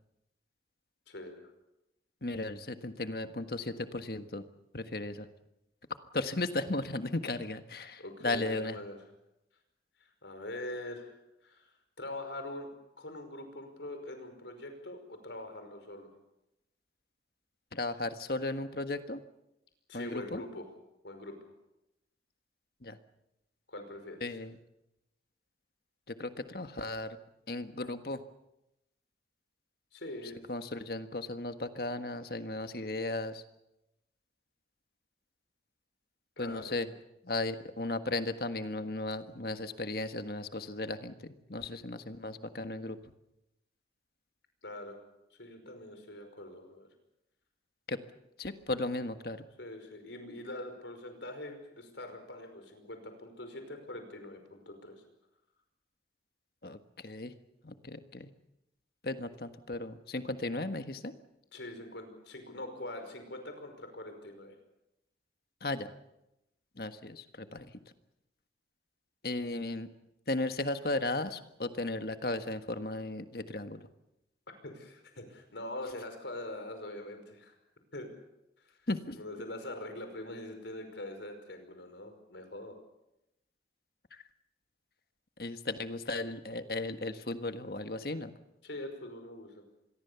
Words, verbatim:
Sí. Mira, el setenta y nueve punto siete por ciento prefiere esa. catorce me está demorando en carga. Ok, Dale de vamos a una. ver. A ver. ¿Trabajar un- con un grupo en, pro- en un proyecto o trabajarlo solo? ¿Trabajar solo en un proyecto o Sí, en o en grupo? grupo. O en grupo. Ya. ¿Cuál prefieres? Eh, yo creo que trabajar en grupo se Sí, construyen cosas más bacanas, hay nuevas ideas, pues no claro. sé, hay, uno aprende también nue- nueva- nuevas experiencias, nuevas cosas de la gente. No sé, se me hace más bacano en grupo. Claro. Sí, yo también estoy de acuerdo, brother. Que, sí, por lo mismo, claro. Sí, sí. Y, y la- el porcentaje está reparejo, cincuenta punto siete a cuarenta y nueve punto tres. Ok, ok, ok. Pues no tanto, pero cincuenta y nueve me dijiste. Sí, cincuenta, cinco, no, cua- cincuenta contra cuarenta y nueve. Ah, ya. Así es, re parejito. Em, ¿tener cejas cuadradas o tener la cabeza en forma de, de triángulo? No, cejas cuadradas, obviamente. Uno se las arregla, prima, y dice tener cabeza de triángulo, ¿no? Me jodo. ¿Y a usted le gusta el, el, el fútbol o algo así, no? Sí, el fútbol me gusta.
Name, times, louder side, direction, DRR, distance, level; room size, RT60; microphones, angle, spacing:
voice 1, 1.1-1.4 8.0-9.0 10.0-11.2 11.4-12.7 13.0-16.1 19.9-20.6 21.0-21.3 23.7-24.4 29.9-30.4 36.4-36.9 44.6-45.0 45.3-46.9 49.6-54.9 61.5-64.5 74.6-77.5 77.9-78.1 78.6-78.8 79.2-82.8 88.6-89.6, left 1 dB, 85° left, 7 dB, 5.3 m, -43 dB
voice 2, 2.2-4.4 4.7-5.3 6.1-8.7 17.7-19.2 19.9-20.4 22.8-23.0 24.2-24.6 26.1-27.2 27.5-28.2 30.5-33.4 36.4-36.9 37.2-43.0 47.9-48.0 48.4-49.4 56.6-57.3 57.6-58.3 59.0-61.1 65.6-65.9 66.8-67.7 69.2-69.9 70.3-73.8 78.9-79.2 84.1-84.2 85.4-88.3, left 2 dB, 55° left, 9 dB, 1.5 m, -35 dB
26.5 x 21.5 x 7.0 m, 0.89 s
head